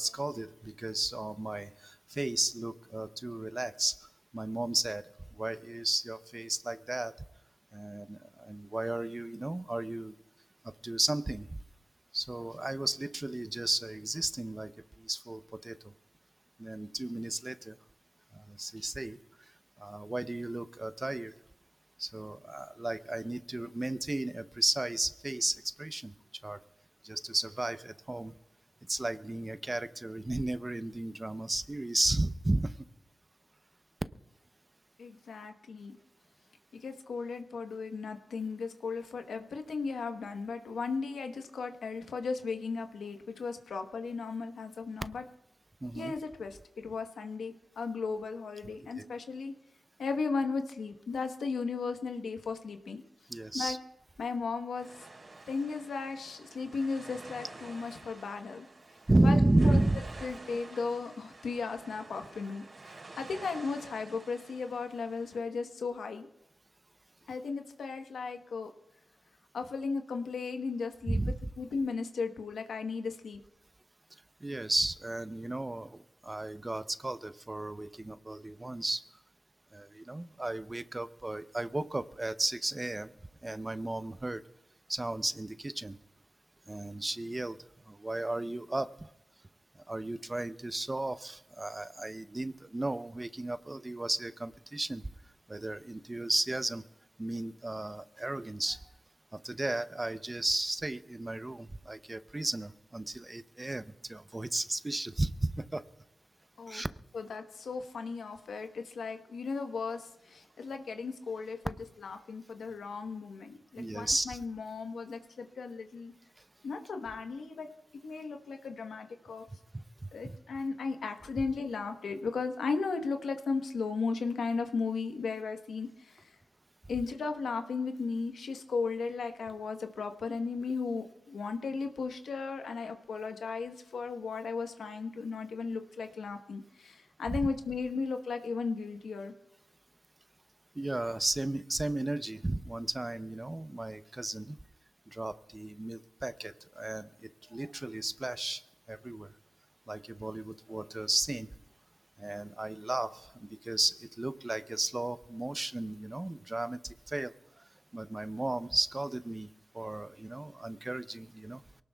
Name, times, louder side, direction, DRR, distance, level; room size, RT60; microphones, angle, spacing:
voice 1, 0.0-4.0 4.3-5.0 5.3-7.1 7.7-10.1 10.8-11.6 12.1-14.7 15.0-15.8 16.6-17.8 18.3-19.2 19.8-21.4 22.0-26.1 26.4-26.6 27.0-28.3 28.9-32.7 45.8-46.1 48.7-49.1 53.3-53.8 59.1-60.0 71.1-71.3 74.4-79.0 79.7-83.1 83.4-84.4 84.9-86.0 86.7-87.6 87.9-88.9 89.9-95.0 95.5-96.8 97.2-98.8 99.3-105.8 106.7-106.9 113.8-114.4 119.7-120.4 137.3-137.4 140.8-144.6 145.1-148.6 148.9-149.3 149.9-151.5 152.2-157.3 157.9-159.5 159.7-161.8, right 2 dB, 25° right, 13 dB, 0.7 m, -34 dB
voice 2, 35.0-36.0 36.7-45.2 45.9-49.5 50.0-53.0 53.5-53.8 54.2-55.1 55.5-58.7 59.2-59.8 60.2-66.3 67.3-68.7 69.5-73.4 106.6-106.8 107.1-116.1 116.6-117.7 118.0-119.5 120.1-126.3 126.9-139.3, left 4 dB, 85° left, 6 dB, 1.1 m, -36 dB
sound 1, 54.8-65.4, right 2 dB, 60° right, 3.2 m, -50 dB
23.5 x 18.0 x 2.3 m, 0.88 s
cardioid pair, 50°, 0 cm